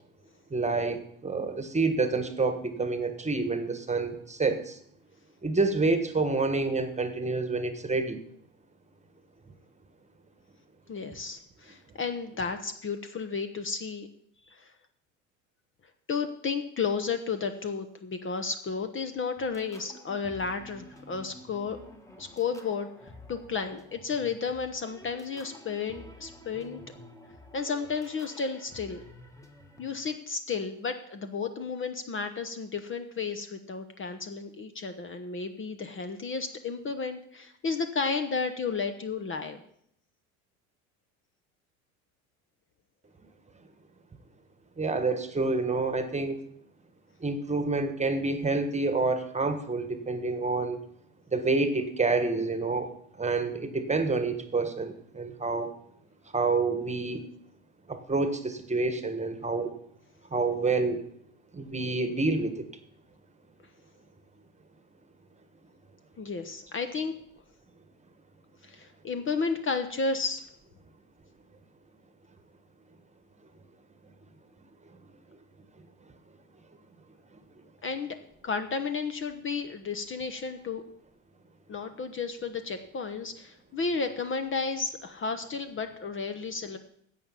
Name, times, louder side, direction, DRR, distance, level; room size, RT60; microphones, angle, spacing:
voice 1, 0.5-4.8 5.4-8.2 44.8-46.4 47.2-50.8 51.3-55.7 56.3-57.2 57.9-59.8 60.3-61.0 61.5-62.7, right 3 dB, 15° right, 8 dB, 1.4 m, -28 dB
voice 2, 10.9-14.1 14.5-14.7 16.1-21.8 22.2-22.9 23.3-26.8 27.5-29.0 29.8-39.6 66.2-67.1 68.6-70.4 77.8-78.2 78.4-80.8 81.7-86.8, left 5 dB, 30° left, 8 dB, 1.0 m, -32 dB
sound 1, 19.2-30.0, left 1 dB, 10° left, 1.5 m, -50 dB
10.5 x 7.7 x 5.7 m, 0.69 s
hypercardioid pair, 75°, 40 cm